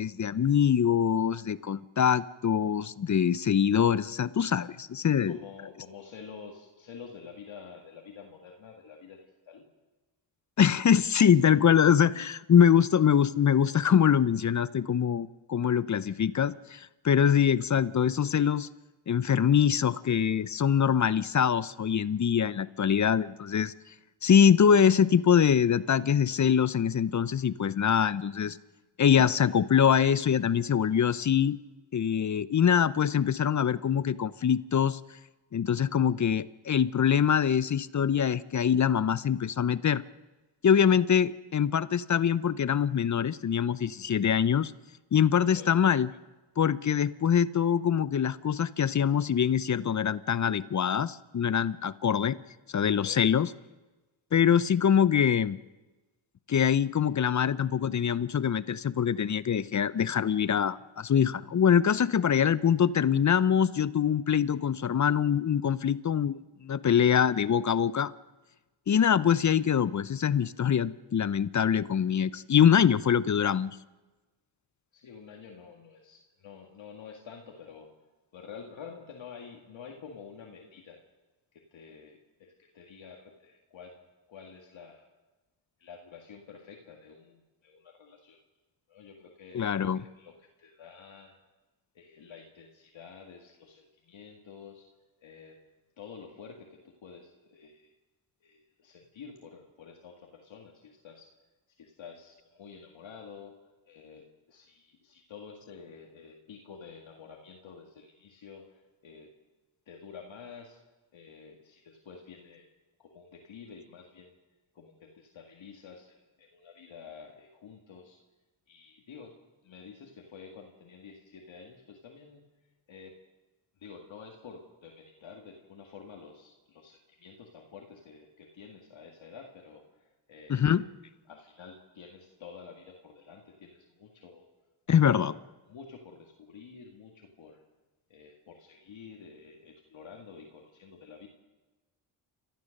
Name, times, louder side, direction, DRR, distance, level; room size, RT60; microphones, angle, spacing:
voice 1, 0.0-5.4 10.6-18.7 19.1-23.7 24.2-28.6 29.0-31.6 31.9-35.0 35.5-40.0 40.6-44.7 45.1-46.1 46.6-52.4 52.7-53.5 54.3-55.6 56.5-68.1 68.9-73.8 89.5-90.0 130.5-130.8 134.9-135.3, left 8 dB, 40° left, 18 dB, 0.6 m, -24 dB
voice 2, 5.2-9.7 45.4-45.8 52.9-53.3 74.9-77.9 78.3-81.0 81.5-85.1 85.8-88.4 88.9-91.4 91.9-94.9 95.2-95.6 96.0-98.0 98.4-101.3 101.7-103.6 103.9-109.3 109.9-110.8 111.1-112.7 113.0-114.3 114.7-118.2 118.7-122.5 122.9-123.2 123.8-130.8 131.3-134.5 134.9-135.4 135.7-137.6 138.1-141.3, left 6 dB, 70° left, 1 dB, 2.2 m, -49 dB
29.5 x 13.5 x 6.6 m, 1.2 s
cardioid pair, 70°, 47 cm